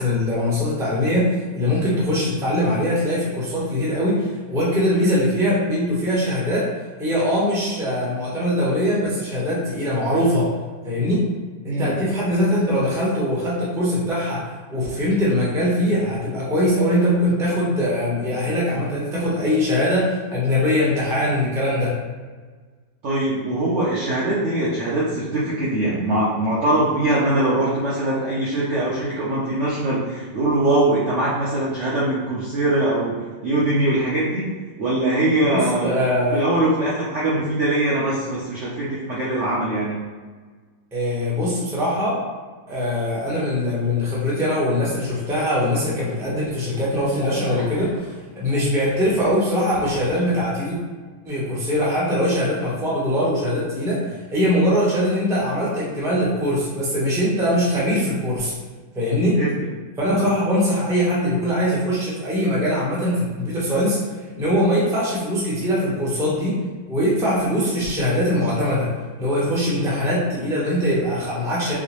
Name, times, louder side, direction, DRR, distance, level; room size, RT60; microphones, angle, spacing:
voice 1, 0.0-6.7 7.0-10.5 10.8-11.3 11.6-14.4 14.7-22.0 35.5-36.4 40.9-42.2 42.7-48.1 48.3-50.8 51.2-54.0 54.3-58.5 58.9-59.4 60.0-64.0 64.4-66.6 66.9-68.9 69.2-71.7, left 1 dB, 5° right, -7 dB, 0.3 m, -22 dB
voice 2, 23.0-34.5 34.8-40.0 59.4-59.5 60.1-60.3, right 1 dB, 90° right, -7 dB, 0.6 m, -22 dB
sound 1, 45.1-45.2 45.7-45.8 46.1-46.2 46.6-50.3, equal, 50° right, 0.6 m, -37 dB
4.5 x 2.1 x 2.9 m, 1.4 s
omnidirectional pair, 2.1 m